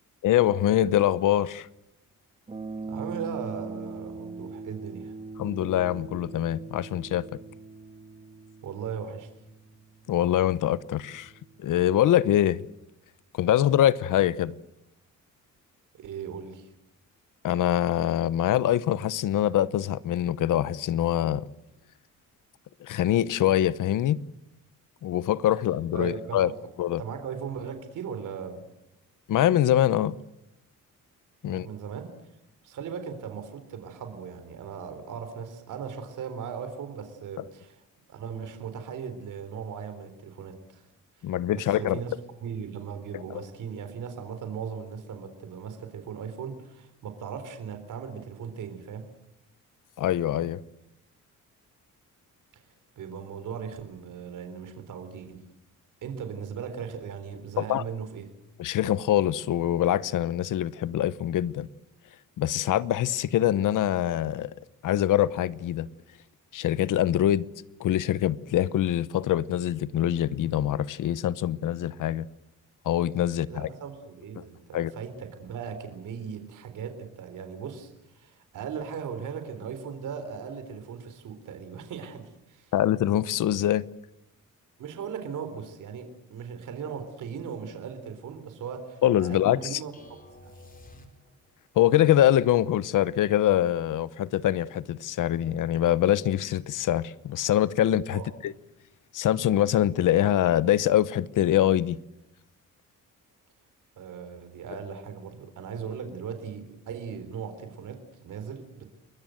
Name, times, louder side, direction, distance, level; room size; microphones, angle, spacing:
voice 1, 0.2-1.7 5.4-7.3 10.1-11.3 11.6-12.6 13.3-14.6 17.4-21.4 22.8-24.2 25.0-26.5 26.8-27.0 29.3-30.1 31.4-31.7 41.2-42.0 43.1-43.2 50.0-50.6 57.6-57.8 58.6-61.7 62.4-64.5 64.8-65.9 66.5-67.5 67.8-72.3 72.8-73.7 74.4-74.5 74.7-74.9 82.7-83.9 89.0-89.8 91.8-98.5 99.1-102.0, left 12 dB, 75° left, 1.0 m, -24 dB
sound 1, 2.5-12.6, right 3 dB, 20° right, 1.8 m, -42 dB
voice 2, 2.9-5.2 8.6-9.3 16.0-16.7 25.9-26.5 27.0-28.6 31.4-32.1 32.6-37.8 38.1-40.9 41.2-42.1 42.4-49.1 52.5-52.6 53.0-55.4 56.0-58.3 73.4-82.7 84.8-89.9 90.4-90.6 98.1-98.3 104.0-108.8, right 7 dB, 75° right, 3.9 m, -38 dB
sound 2, 89.9-91.7, left 1 dB, 25° left, 3.7 m, -51 dB
29.5 x 21.5 x 7.9 m
cardioid pair, 140°, 32 cm